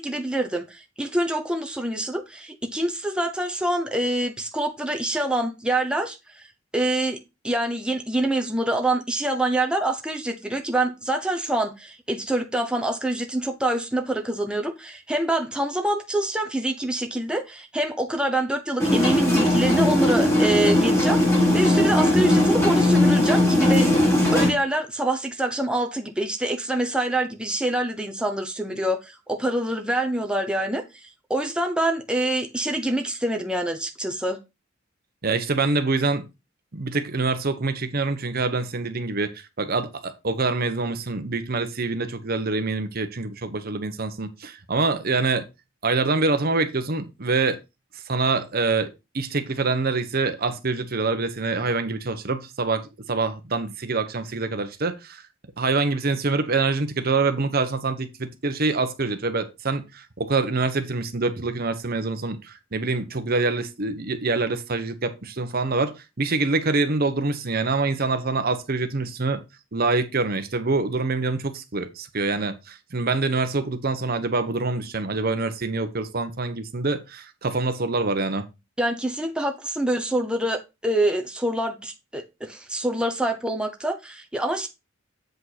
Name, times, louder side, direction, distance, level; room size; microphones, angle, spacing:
voice 1, 0.0-6.4 6.7-30.8 31.3-34.4 78.8-84.7, right 1 dB, 5° right, 0.9 m, -26 dB
sound 1, 18.8-24.5, left 1 dB, 15° left, 3.1 m, -19 dB
voice 2, 35.2-36.2 36.7-45.5 45.8-47.6 48.1-55.2 55.6-69.4 69.7-78.5, right 3 dB, 50° right, 0.9 m, -25 dB
7.8 x 5.2 x 4.2 m
head